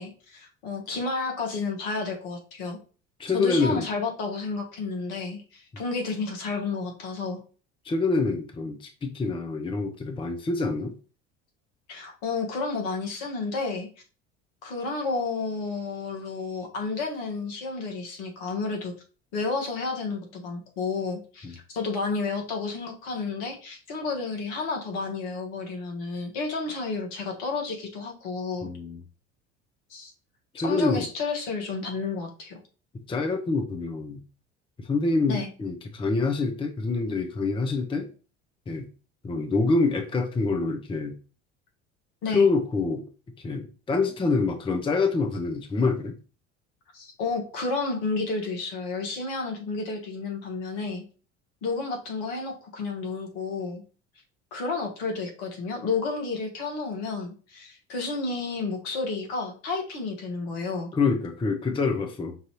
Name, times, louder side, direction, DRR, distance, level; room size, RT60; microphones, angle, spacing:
voice 1, 0.0-2.8 3.3-7.4 11.9-13.9 14.6-18.9 19.3-28.7 29.9-30.1 30.6-32.6 35.3-35.5 42.2-42.5 46.9-51.0 51.6-53.8 54.5-60.9, left 4 dB, 65° left, 1 dB, 1.4 m, -31 dB
voice 2, 3.2-3.9 7.8-11.0 21.4-21.5 28.6-29.0 30.5-31.1 33.1-34.2 34.8-38.1 38.7-38.9 39.2-41.2 42.3-43.1 43.4-46.2 60.9-62.4, left 3 dB, 15° left, 5 dB, 0.6 m, -26 dB
5.4 x 2.6 x 3.0 m, 0.37 s
hypercardioid pair, 65°, 36 cm